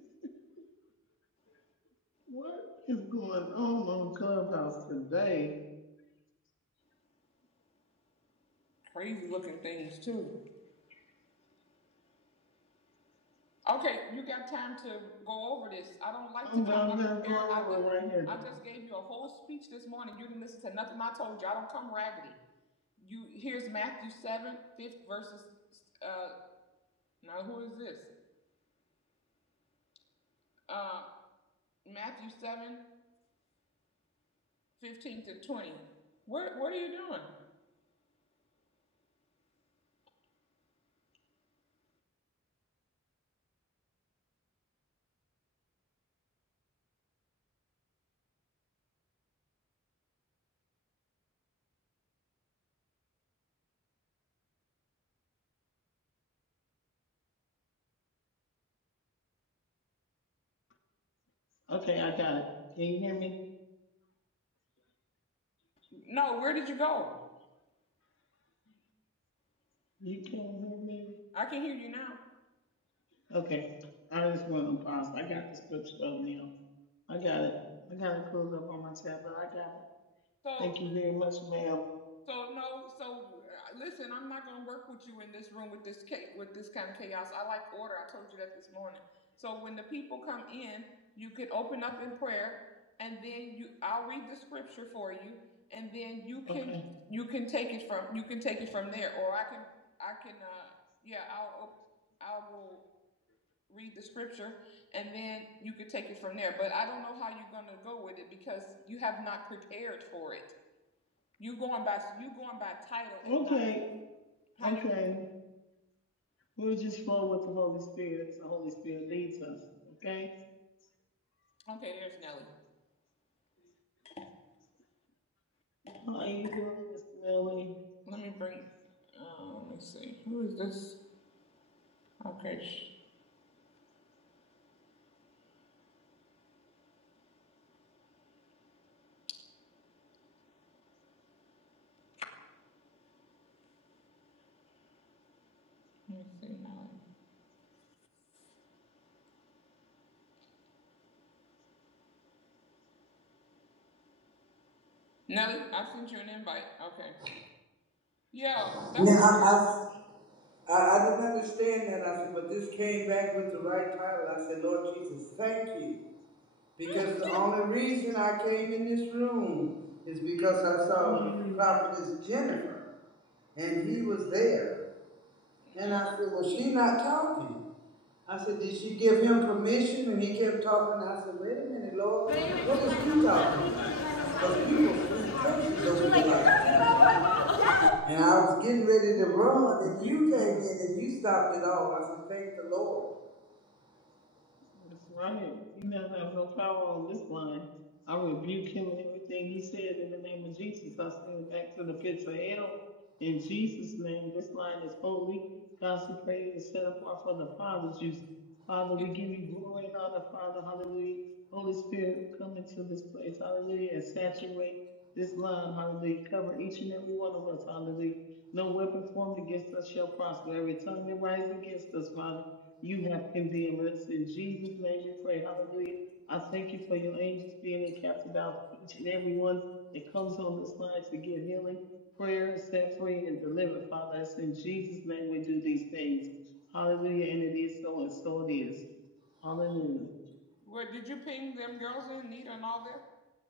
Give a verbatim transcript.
What is going on on Clubhouse today? Crazy looking things too. Okay, you got time to go over this. I don't like to come up here. I, right I just gave you a whole speech this morning. You didn't listen to nothing I told you. I don't come raggedy. You here's Matthew seven, fifth verses. Uh, now who is this? Uh, Matthew seven, fifteen to twenty. What what are you doing? Okay, I got it. Can you hear me? No, where did you go? You can't hear me? I can hear you now. Okay, I just went on pause. I got the scripture up now. I got it. I got it pulled up on my tablet. I got it. So, thank you very much, ma'am. So no, so uh, listen, I'm not gonna work with you in this room with this with this kind of chaos. I like order. I told you that this morning. So when the people come in, you could open up in prayer, and then you I'll read the scripture for you, and then you can okay. you can take it from you can take it from there, or I can I can uh, yeah I'll I will read the scripture, and then you could take it from there. But I don't know how you're gonna go with it because you have not prepared for it. You going by you going by title. Okay. Not, okay. We'll just flow with the Holy Spirit as the Holy Spirit leads us. Okay. Okay. There's Nelly. How are you doing, Mister Nelly? Let me bring. Uh, let me see. Who is this? Okay. Let me see now. Nelly, I sent you an invite. Okay. Yeah. Now, I, I, I didn't understand that. I said, but this came back with the right title. I said, Lord Jesus, thank you. Because the only reason I came in this room is because I saw Prophetess Jennifer, and he was there. And I said, well, she's not talking. I said, did she give him permission? And he kept talking. I said, wait a minute, Lord, what is he talking about? Because people speak curses over your life. And I was getting ready to run, and you came in and you stopped it all. I said, thank the Lord. That's right. He doesn't have no power on this line. I rebuke him and everything he said in the name of Jesus. I send it back to the pits of hell. In Jesus' name, this line is holy, consecrated, and set apart for the Father's use. Father, we give you glory and honor, Father. Hallelujah. Holy Spirit, come into this place. Hallelujah. And saturate this line. Hallelujah. Cover each and every one of us. Hallelujah. No weapon formed against us shall prosper. Every tongue that rises against us, Father, you have condemned us. In Jesus' name we pray. Hallelujah. I thank you for your angels being encamped about each and every one that comes on this line to get healing, prayer, set free, and deliver, Father. It's in Jesus' name we do these things. Hallelujah. And it is so, and so it is. Hallelujah. Well, did you ping them girls in, Nita and all that?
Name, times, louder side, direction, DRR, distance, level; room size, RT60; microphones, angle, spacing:
voice 1, 2.3-5.6 16.4-18.3 61.7-62.4 62.8-63.3 70.0-71.2 73.3-73.7 74.1-76.5 77.1-77.5 77.8-79.8 80.6-81.9 96.5-96.8 113.2-113.8 114.6-115.3 116.6-119.6 119.9-120.3 126.0-127.7 170.9-171.7 189.1-190.6 194.7-197.7 198.1-202.7 203.2-205.4 205.8-208.2 208.7-211.2 211.5-214.7 215.2-218.2 218.5-222.4 222.8-225.9 226.3-228.5 228.8-229.6 229.9-231.8 232.2-236.2 236.7-238.7 239.4-240.1, left 2 dB, 60° left, 4 dB, 2.4 m, -34 dB
voice 2, 8.8-10.3 10.9-11.0 13.6-16.8 17.2-17.8 18.3-22.3 23.0-25.4 26.0-26.3 27.2-28.0 30.7-31.1 31.9-32.8 34.8-35.8 36.3-37.3 65.9-67.1 71.3-72.2 80.4-80.7 82.3-89.0 89.4-90.9 91.2-92.5 93.0-95.4 95.7-96.8 97.1-99.6 100.0-100.7 101.0-101.7 102.2-102.8 103.7-110.4 111.4-113.6 114.6-114.8 121.7-122.5 124.0-124.3 125.9-126.6 128.1-128.7 129.1-130.9 131.3-131.4 132.2-133.2 134.2-134.4 138.3-138.4 139.1-139.4 140.1-140.2 141.3-141.4 142.0-142.7 143.9-144.0 145.7-147.6 148.4-148.9 149.1-149.2 150.4-150.7 151.0-151.7 152.7-154.1 155.0-157.1 158.3-159.6 166.8-167.4 175.7-176.2 186.9-187.5 240.7-243.0, left 3 dB, 30° left, 4 dB, 2.6 m, -40 dB
voice 3, 159.0-159.6 160.7-165.9 166.8-169.7 170.1-171.3 171.6-172.8 173.6-174.7 175.7-177.6 178.3-182.3 182.6-183.9 184.4-186.9 188.0-192.0 192.3-193.0, right 1 dB, 20° right, 2 dB, 5.7 m, -28 dB
sound 1, 182.3-187.9, left 3 dB, 85° left, 3.2 m, -27 dB
18.5 x 18.0 x 8.7 m, 1.0 s
head